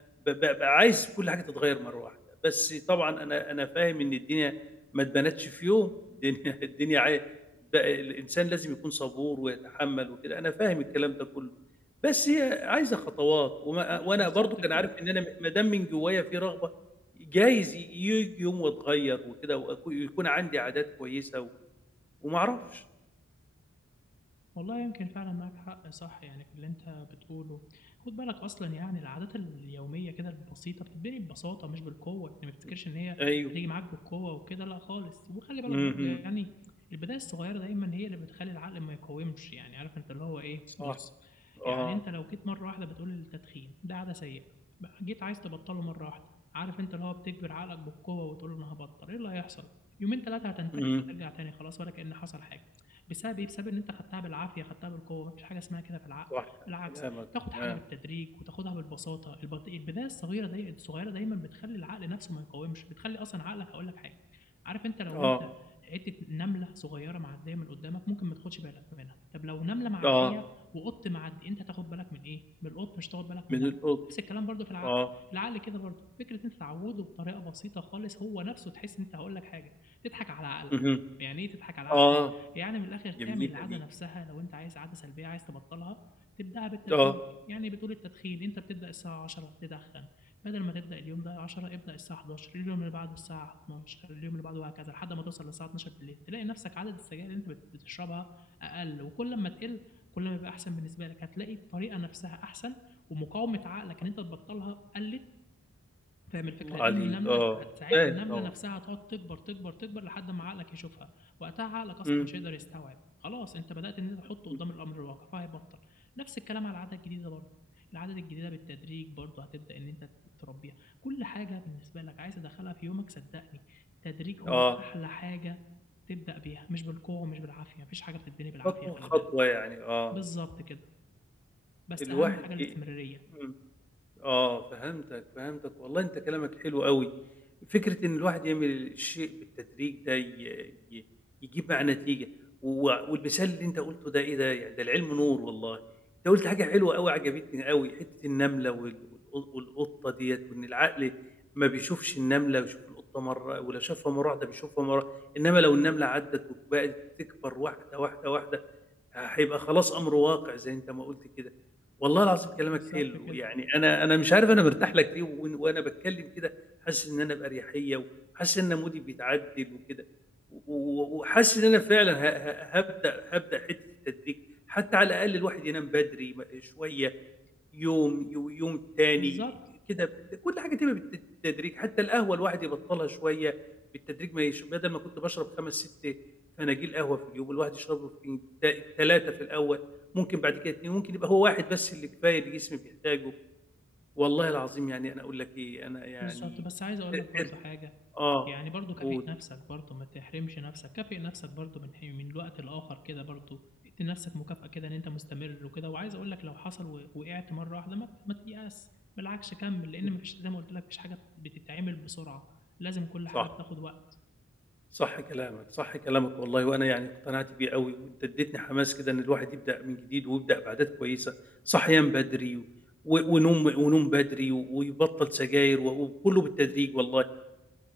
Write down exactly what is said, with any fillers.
ب بابقى عايز كل حاجة تتغيّر مرّة واحدة، بس طبعًا أنا أنا فاهم إن الدنيا ما اتبنتش في يوم، الدنيا الدنيا عا ب الإنسان لازم يكون صبور ويتحمّل وكده، أنا فاهم الكلام ده كلّه، بس هي عايزة خطوات وما وأنا برضه بالضبط كان عارف كده. إن أنا ما دام من جوّايا في رغبة، جايز ي ييجي يوم واتغيّر وكده وأك يكون عندي عادات كويسة و وما أعرفش. والله يمكن فعلًا معاك حق صح يعني في اللي أنت بتقوله، خُد بالك أصلًا يعني العادات اليومية كده البسيطة بتتبني ببساطة مش بالقوة، يعني ما تفتكرش إن هي أيوه. هتيجي معاك بالقوة وكده لأ خالص، وخلّي بالك إمم، برضه إمم. يعني البداية الصغيرة دايمًا هي اللي بتخلّي العقل ما يقاومش، يعني عارف أنت اللي هو إيه، صح. بُص يعني أنت آه. لو جيت مرّة واحدة بتقول التدخين ده عادة سيئة، ب جيت عايز تبطّله مرّة واحدة، عارف أنت اللي هو بتجبر عقلك بالقوة وتقول له أنا هابطّل، إيه اللي هيحصل؟ يومين تلاتة هتنتكس إمم. وترجع تاني خلاص ولا كأن حصل حاجة، بسبب إيه؟ بسبب إن أنت خدتها بالعافية، خدتها بالقوة، ما فيش حاجة اسمها كده في العقل، صح، بالعكس كلامك تاخد حاجة تمام. بالتدريج وتاخدها بالبساطة، البط البداية الصغيرة دي الصغيرة دايمًا بتخلّي العقل نفسه ما يقاومش، بتخلّي أصلًا عقلك هاقول لك حاجة، عارف أنت لو أنت آه. حتة نملة صغيرة معدية من قدامك ممكن ما تاخدش بالك منها، طب لو نملة معدية آه. وقط معدي أنت هتاخد بالك من إيه؟ من القط مش هتاخد بالك من من النملة، نفس القط. الكلام برضه في العقل، آه. العقل كده برضه، فكرة إن أنت تعوّده بطريقة بسيطة خالص هو نفسه تحس إن أنت هاقول لك حاجة، تضحك على عقلك، اهم. يعني إيه تضحك على عقلك؟ آه. يعني من الآخر تعمل جميلة العادة دي. نفسها لو أنت عايز عادة سلبية عايز تبطّلها، تبدأها بالتدريج، آه. يعني بتقول التدخين أنت بتبدأ الساعة عشرة تدخّن، بدل ما تبدأ اليوم ده عشرة ابدأ الساعة حداشر اليوم اللي بعده الساعة اتناشر اليوم اللي بعده وهكذا لحد ما توصل للساعة اتناشر تلاقي نفسك عدد السجاير اللي أنت بت بتشربها أقل، وكل أمّا تقِل كل ما يبقى أحسن بالنسبة لك، هتلاقي الطريقة نفسها أحسن ومقاومة عقلك إن أنت تبطّلها قلِّت، فاهم الفكرة؟ لإن علي النملة آه. ساعتها فاهم النملة طبعًا. نفسها هتقعد تكبر، تكبر، تكبر لحد أمّا عقلك يشوفها، وقتها عقلك أصلًا مش إمم. هيقدر يستوعب، خلاص أنت بدأت إن أنت تحطه قدّام الأمر الواقع فهيبطّل، نفس الكلام على العادة الجديدة برضه، العادات الجديدة بالتدريج برضه هتبدأ إن أنت تربّيها، كل حاجة بالنسبة لك عايز تدخّلها في يومك صدّقني التدريج هو آه. أحلى حاجة تبدأ بيها، مش بالقوة ومش بالعافية، ما فيش حاجة بتتبني بالعافية خطوة، خلّي بالك، خطوة يعني آه. بالضبط كده، بس أهم حاجة الواحد ي الاستمرارية. إمم. آه، فهمتك، فهمتك، والله أنت كلامك حلو أوي. فكرة إن الواحد يعمل الشيء بالتدريج ده ي ي يجيب معاه نتيجة، و والمثال اللي أنت قُلته ده إيه ده، يعني ده العلم نور والله. أنت قُلت حاجة حلوة أوي عجبتني أوي، حتة النملة وال والق والقطة ديّة، وإن العقل ما بيشوفش النملة بيشوف القطة مرّة، ولو شافها مرّة واحدة بيشوفها مرّة، إنما لو النملة عدّت وبقت تكبر واحدة، واحدة، واحدة، هيبقى خلاص أمر واقع زي أنت ما قُلت كده. والله العظيم كلامك بالضبط حلو، كده. يعني أنا أنا مش عارف أنا مرتاح لك ليه وأن وأنا باتكلم كده حاسس إن أنا بأريحية، وحاسس إن مودي بيتعدل وكده، و و وحاسس إن أنا فعلًا ه ه هابدأ هابدأ حتة التدريج، حتى على الأقل الواحد ينام بدري م شوية، يوم و يوم تاني بالضبط. كده، كل حاجة تبقى بالتدريج، حتى القهوة الواحد يبطّلها شوية بالتدريج، ما يش بدل ما كنت باشرب خمس، ست فناجيل قهوة في اليوم، الواحد يشرب له فين ت تلاتة في الأول، ممكن بعد كده اتنين، ممكن يبقى هو واحد بس اللي كفاية اللي جسمي بيحتاجه. والله العظيم يعني أنا أقول لك إيه، أنا بالضبط، يعني بس عايز أقول لك أ برضه أ حاجة، يعني آه، برضه كافئ قُل. نَفْسك برضه ما تحرمش نَفْسك، كافئ نَفْسك برضه من حي من وقت لآخر كده برضه، ادّي لنَفْسك مكافأة كده إن أنت مستمر وكده، وعايز أقول لك لو حصل و وقعت مرّة واحدة ما ما تيأس، بالعكس كمّل، لإن ما فيش زي ما قُلت لك ما فيش حاجة بتتعمل بسرعة، لازم كل حاجة صح. بتاخد وقت. صح كلامك، صح كلامك والله، وأنا يعني اقتنعت بيه أوي، وأنت اديتني حماس كده إن الواحد يبدأ من جديد ويبدأ بعادات كويسة، صحيان بدري و ونوم ونوم بدري، ويبطّل سجاير، و وكلّه بالتدريج والله.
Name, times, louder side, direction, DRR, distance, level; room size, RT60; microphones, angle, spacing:
voice 1, 0.3-2.1 2.4-4.5 4.9-5.9 6.2-7.2 7.7-11.5 12.0-16.7 17.2-21.5 22.2-22.8 33.2-33.5 35.7-36.2 40.8-40.9 41.6-42.0 50.7-51.0 56.3-56.4 57.0-57.2 57.6-57.7 65.1-65.4 70.0-70.3 73.5-74.0 74.8-75.1 80.7-81.0 81.9-82.3 83.2-83.8 86.9-87.1 106.6-107.6 107.9-108.5 112.1-112.3 114.5-114.6 124.5-124.8 128.6-130.1 132.0-132.7 133.4-133.5 134.2-137.1 137.7-139.3 139.8-141.0 141.5-142.3 142.6-145.8 146.2-149.0 149.3-151.1 151.6-155.0 155.3-156.4 156.7-156.9 157.4-158.6 159.1-161.5 162.0-166.5 166.9-168.0 168.4-169.7 170.5-173.8 174.3-174.4 174.7-177.1 177.7-179.4 180.0-180.1 180.4-181.0 181.4-183.5 184.1-186.1 186.6-189.8 190.1-193.3 194.2-196.5 197.1-197.5 198.2-198.5 199.0-199.2 213.3-213.4 214.9-221.3 221.7-222.6 223.0-227.2, left 1 dB, 10° left, 10 dB, 0.9 m, -28 dB
voice 2, 13.9-14.5 24.6-33.2 33.5-36.5 36.9-44.4 44.8-46.2 46.5-49.7 50.0-50.8 51.1-52.6 52.9-65.5 65.8-70.4 70.7-73.7 74.1-74.9 75.3-76.0 76.3-80.7 81.2-82.0 82.5-86.0 86.4-87.2 87.5-98.2 98.6-99.8 100.1-102.8 103.1-105.2 106.3-115.6 115.9-117.5 117.9-120.1 120.4-125.6 126.1-129.2 130.1-130.8 131.9-133.2 162.7-163.4 179.2-179.5 196.2-197.9 198.5-203.6 204.0-208.9 209.2-212.4 212.8-214.0, left 2 dB, 35° left, 10 dB, 0.9 m, -39 dB
26.0 x 19.5 x 8.1 m, 0.98 s
head